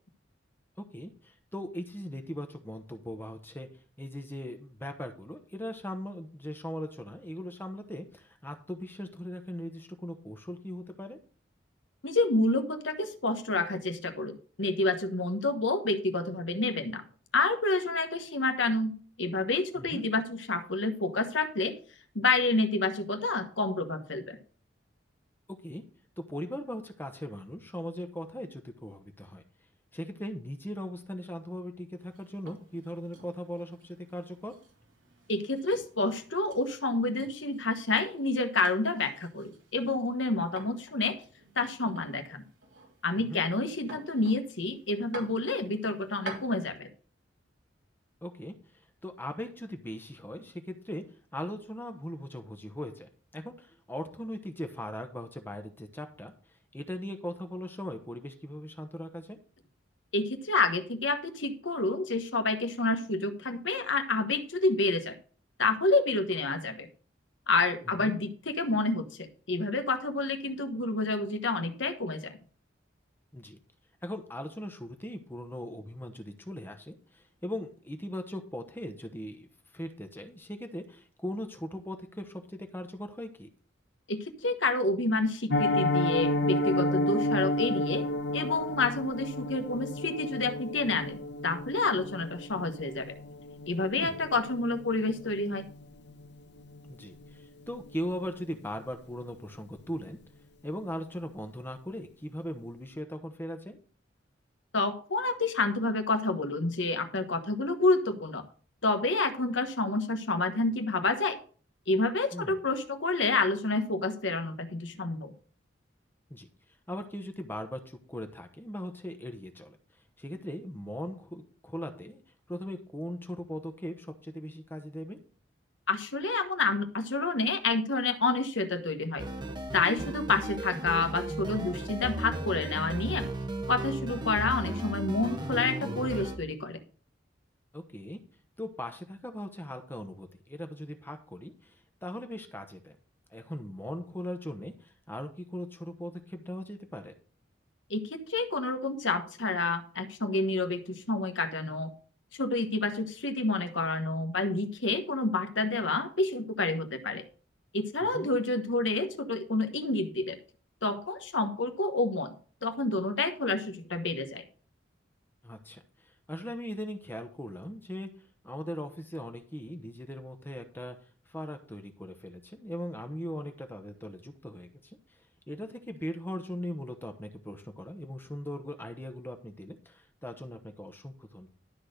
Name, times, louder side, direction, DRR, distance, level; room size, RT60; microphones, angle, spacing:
voice 1, 0.9-3.7 4.0-11.2 19.8-20.0 25.5-25.8 26.2-29.4 29.9-34.5 43.2-43.5 48.2-48.5 49.0-51.0 51.3-56.3 56.7-59.4 68.0-68.1 73.3-73.6 74.0-79.5 79.7-83.5 94.0-94.2 96.9-100.2 100.6-103.8 112.3-112.6 116.3-116.5 116.9-119.8 120.2-122.2 122.5-125.2 137.7-138.2 138.6-142.9 143.3-147.1 158.0-158.3 165.4-168.1 168.4-171.0 171.3-175.0 175.5-181.5, equal, 10° left, 6 dB, 1.0 m, -39 dB
voice 2, 12.0-17.0 17.3-21.7 22.1-24.4 35.3-41.2 41.6-42.4 43.0-46.9 60.1-65.1 65.6-66.9 67.5-72.4 84.1-88.0 88.3-93.1 93.7-95.7 104.7-108.4 108.8-111.4 111.9-115.3 125.9-129.2 129.7-133.3 133.7-136.8 147.9-148.0 148.3-151.9 152.3-157.2 157.7-160.4 160.8-162.3 162.6-164.4, left 3 dB, 80° left, 8 dB, 1.3 m, -29 dB
sound 1, 32.0-46.7, right 3 dB, 85° right, 3.2 m, -50 dB
Piano, 85.5-96.4 96.7-96.9 97.2-97.3 97.7-97.9 98.3-98.4, left 1 dB, 65° left, 0.9 m, -31 dB
sound 2, 129.2-136.4, right 1 dB, 25° right, 1.0 m, -35 dB
12.0 x 4.4 x 6.5 m, 0.41 s
head